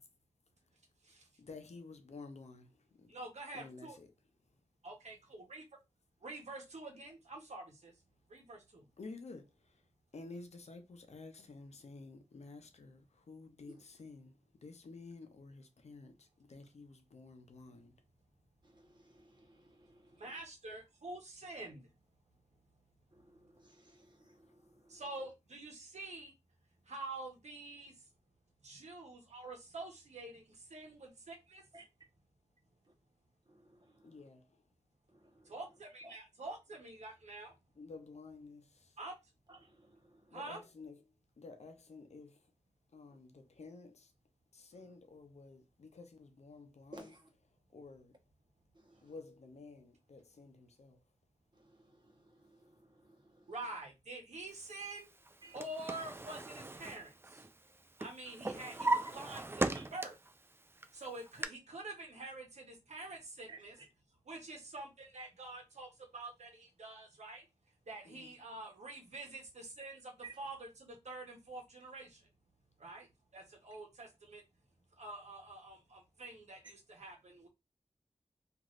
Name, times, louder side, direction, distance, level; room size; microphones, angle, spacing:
voice 1, 1.4-2.7 3.5-4.1 9.0-9.4 10.1-13.0 13.3-14.3 14.6-16.1 16.5-17.9 34.0-34.4 37.8-38.6 40.3-40.9 41.4-42.3 42.9-43.9 44.5-47.1 47.7-48.1 49.0-51.0 58.5-58.7, left 3 dB, 75° left, 0.6 m, -51 dB
voice 2, 3.1-4.0 4.8-5.6 6.2-7.9 8.3-8.8 20.2-21.8 24.9-26.3 26.9-27.9 28.6-31.6 35.5-37.5 39.0-39.1 40.3-40.6 53.5-55.1 55.5-57.5 58.0-60.2 60.9-63.8 64.3-67.4 67.9-72.3 72.8-73.1 73.3-74.4 75.0-77.5, right 2 dB, 85° right, 0.9 m, -47 dB
voice 3, 18.7-20.2 23.1-25.0 31.7-31.8 33.5-33.6 34.0-34.3 35.3-35.5 36.0-36.1 39.5-40.2 46.9-47.2 51.6-51.7 52.2-53.4 55.4-55.6 59.7-59.8 63.5-63.6 70.2-70.3, right 2 dB, 40° right, 1.1 m, -57 dB
Drawer open or close, 55.3-57.7 58.0-60.3 60.8-61.5, right 2 dB, 20° right, 0.4 m, -37 dB
3.0 x 2.5 x 2.4 m
cardioid pair, 50°, 11 cm